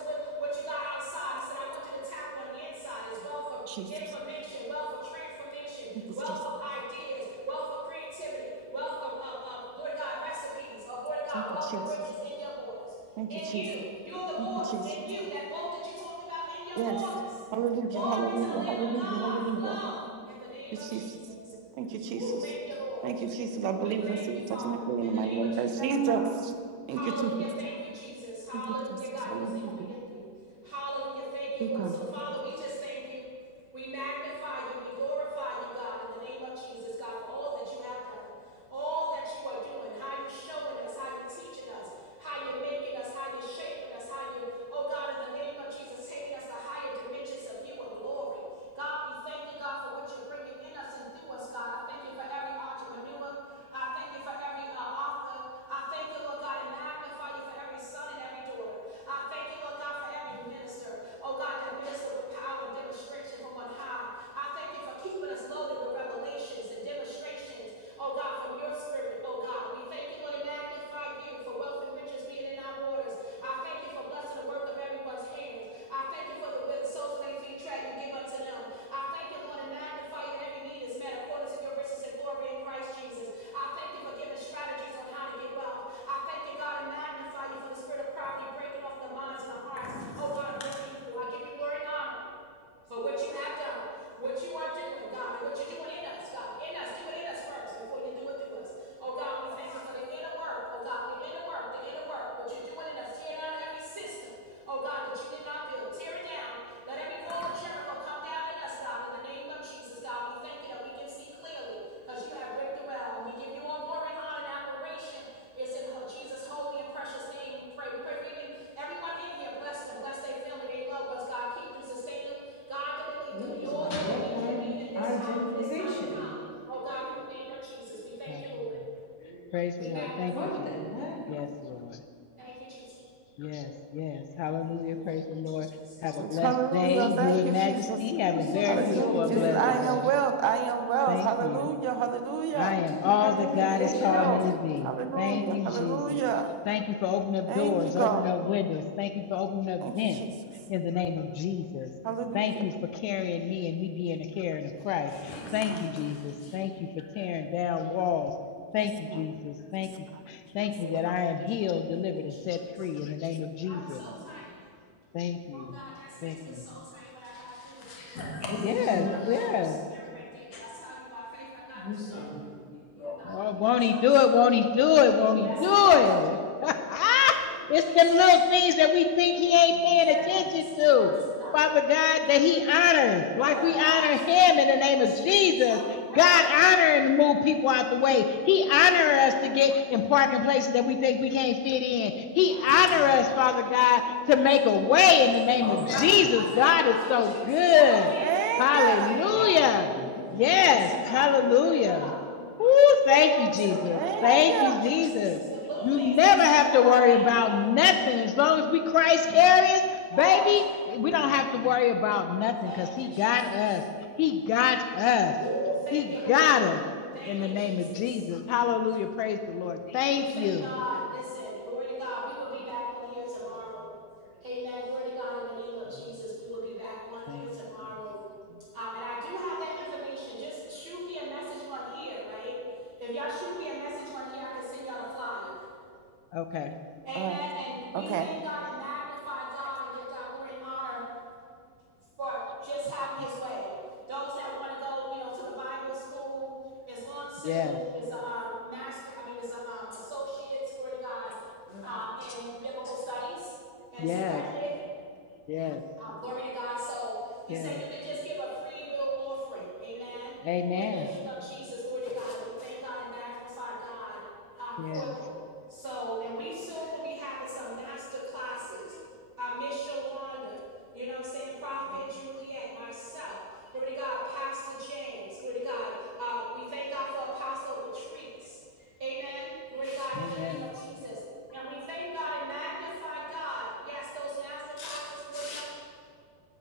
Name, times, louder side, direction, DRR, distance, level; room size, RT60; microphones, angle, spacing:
voice 1, 0.0-3.6 3.9-12.8 13.3-17.2 17.9-21.4 22.2-23.1 23.7-24.2 24.5-24.7 25.0-26.3 26.9-30.2 30.6-33.3 33.7-38.3 38.7-41.9 42.2-44.4 44.7-48.4 48.8-53.3 53.7-55.4 55.7-92.2 92.9-93.9 94.2-98.7 99.0-104.3 104.7-106.6 106.8-111.8 112.1-115.2 115.5-118.5 118.8-122.4 122.7-126.4 126.7-128.8 129.8-130.6 132.4-132.8 133.6-133.7 135.1-135.3 135.5-136.3 160.8-161.4 161.7-161.8 163.6-164.5 165.5-167.9 168.8-169.6 169.9-172.0 173.2-173.3 173.6-174.0 175.4-176.0 177.0-177.3 177.6-178.0 180.0-180.2 180.9-181.1 181.4-181.6 183.5-184.1 185.1-185.2 186.1-186.4 192.5-192.9 193.2-193.3 193.6-193.7 194.3-194.4 196.3-198.3 199.0-200.0 200.3-202.2 203.1-203.4 203.7-204.6 204.9-207.6 210.1-210.5 212.6-213.4 215.4-216.7 217.1-217.7 220.1-223.8 224.4-228.2 228.7-232.5 233.0-235.5 237.0-241.0 242.2-243.7 244.1-246.5 246.9-251.3 251.8-253.5 253.9-254.7 256.0-257.1 257.5-263.3 263.6-264.2 264.6-265.3 265.7-268.8 269.4-270.6 270.9-273.4 273.7-278.5 279.0-281.2 281.5-285.6, right 1 dB, 45° right, -6 dB, 1.7 m, -37 dB
voice 2, 11.3-11.8 13.2-13.6 14.4-14.5 14.7-14.8 16.8-17.0 17.5-19.8 20.8-21.2 21.7-22.2 23.0-26.2 26.9-27.3 28.5-28.6 29.3-29.9 31.6-32.0 136.2-138.0 138.7-142.8 143.6-144.4 144.8-146.5 147.5-148.3 149.8-150.3 152.0-152.6 155.4-155.8 158.8-159.2 159.8-160.2 160.9-161.0 164.1-164.2 175.3-176.2 198.2-199.1 203.9-204.8 228.5-228.6 236.7-236.8 237.2-237.4 237.9-238.3, right 7 dB, 80° right, 7 dB, 2.2 m, -30 dB
voice 3, 89.8-90.3 99.7-99.9 107.3-107.5 123.3-124.6 125.0-126.2 127.0-127.1 127.9-128.0 129.2-129.4 130.3-131.2 138.1-139.7 142.7-144.4 151.2-151.3 154.8-156.6 157.2-157.3 159.0-159.2 167.2-169.8 170.5-170.7 171.7-172.5 173.0-173.2 175.7-175.9 179.7-179.8 180.1-180.4 187.9-188.0 188.7-188.8 192.7-193.0 195.4-196.3 199.3-201.1 209.3-209.5 211.0-211.6 216.1-216.3 217.2-217.3 218.9-219.0 220.7-220.9 223.4-223.5 225.8-226.0 249.1-249.2 251.3-251.4 251.7-251.9 252.2-252.3 255.5-255.7 260.9-261.0 262.0-262.7 264.9-265.0 271.8-272.0 279.8-280.4 284.8-285.0 285.3-285.6, left 2 dB, 50° left, -2 dB, 2.1 m, -36 dB
voice 4, 129.5-130.3 131.3-132.0 133.4-135.7 136.0-139.6 139.9-140.0 141.1-141.6 142.6-144.9 145.2-146.2 146.7-150.2 150.7-151.9 152.3-155.1 155.5-156.7 157.2-158.3 158.7-159.9 160.3-164.0 165.1-165.7 166.2-166.6 168.6-169.8 173.3-177.4 177.7-181.1 181.5-185.8 186.2-198.1 198.6-199.9 200.3-202.1 202.6-205.4 205.8-213.8 214.2-215.4 215.9-216.8 217.3-220.7 227.3-227.5 236.3-236.7 247.4-247.8 254.0-254.4 255.5-255.8 257.5-257.8 260.4-261.0 264.8-265.0 280.2-280.6, left 9 dB, 80° left, 9 dB, 2.5 m, -24 dB
9.0 x 8.0 x 7.6 m, 2.2 s
omnidirectional pair, 5.0 m